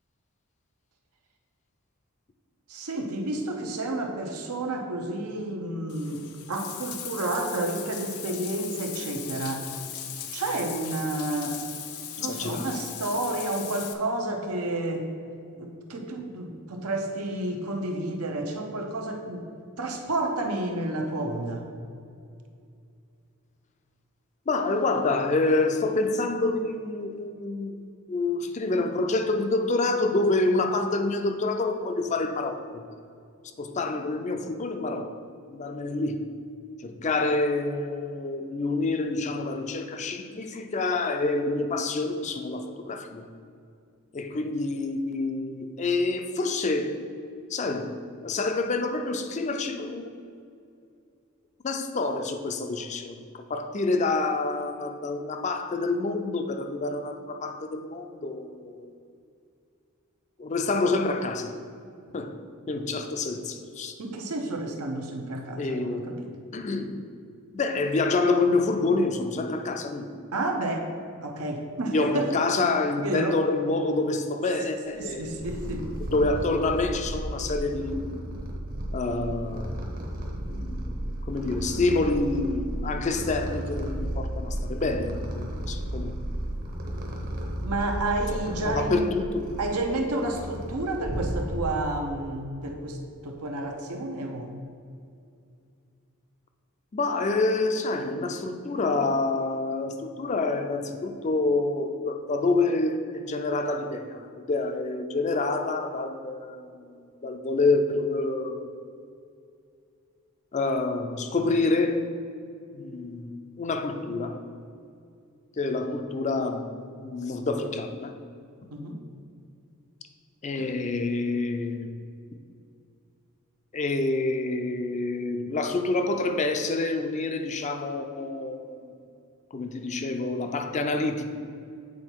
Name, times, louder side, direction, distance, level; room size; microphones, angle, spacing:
voice 1, 2.7-9.7 10.3-11.8 12.2-15.1 15.6-19.4 19.8-21.7 64.0-66.3 70.3-70.9 71.2-72.3 73.0-73.4 74.9-75.9 87.6-89.2 89.6-94.6 118.7-119.0, right 2 dB, 85° right, 0.9 m, -30 dB
Bathtub (filling or washing), 5.9-13.9, left 9 dB, 80° left, 0.6 m, -38 dB
voice 2, 12.3-12.7 24.5-27.7 28.1-32.8 33.6-35.2 35.5-36.3 36.8-43.3 44.1-47.0 47.5-50.1 51.6-58.9 60.4-61.5 62.1-64.0 65.6-66.2 66.5-67.1 67.5-70.1 71.9-75.5 76.1-78.2 78.9-79.7 80.4-86.2 88.7-89.5 96.9-108.7 110.5-112.1 112.7-114.4 115.6-118.2 120.4-121.9 123.7-128.9 129.5-131.2, left 3 dB, 30° left, 0.4 m, -27 dB
Purr, 75.0-91.8, right 1 dB, 40° right, 0.9 m, -34 dB
8.6 x 3.9 x 4.5 m
head